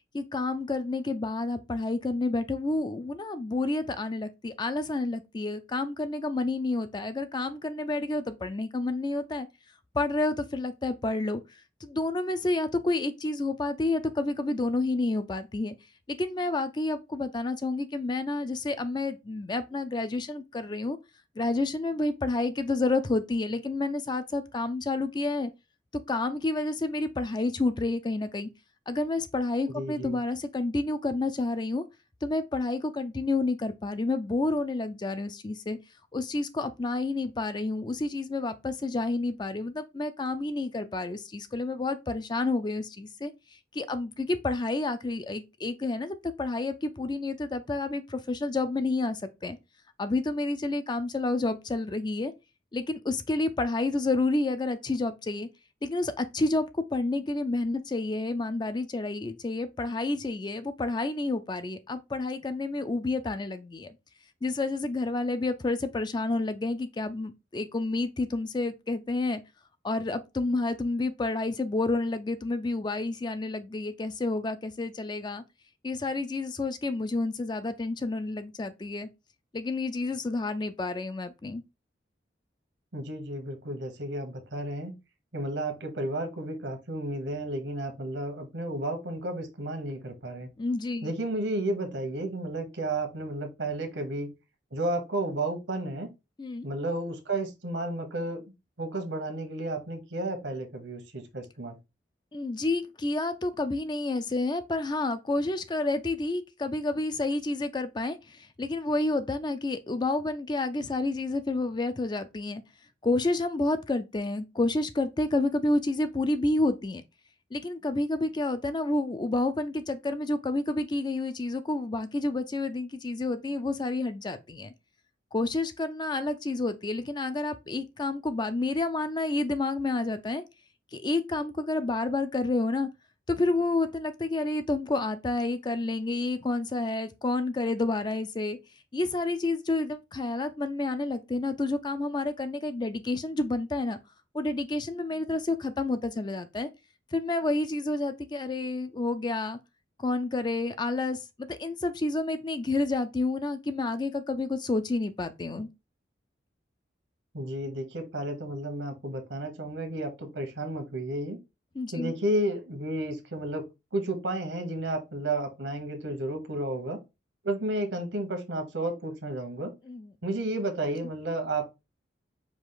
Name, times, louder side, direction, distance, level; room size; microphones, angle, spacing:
voice 1, 0.1-9.5 9.9-15.7 16.1-21.0 21.4-25.5 25.9-28.5 28.9-31.8 32.2-35.8 36.1-43.3 43.7-49.6 50.0-52.3 52.7-55.5 55.8-56.7 56.9-64.0 64.4-69.4 69.8-75.4 75.8-79.1 79.5-81.6 90.6-91.1 96.4-96.6 102.3-112.6 113.0-117.0 117.5-124.7 125.3-130.4 130.9-132.9 133.3-138.6 138.9-144.0 144.3-146.7 147.1-149.6 150.0-155.7 161.8-162.1 169.9-170.1, left 2 dB, 25° left, 0.4 m, -29 dB
voice 2, 29.7-30.2 82.9-84.9 85.3-90.5 91.0-94.3 94.7-96.1 96.6-98.4 98.8-101.8 157.3-161.4 161.9-163.6 163.9-167.0 167.4-169.7 170.2-171.7, right 1 dB, 75° right, 1.2 m, -32 dB
4.9 x 2.4 x 3.8 m
head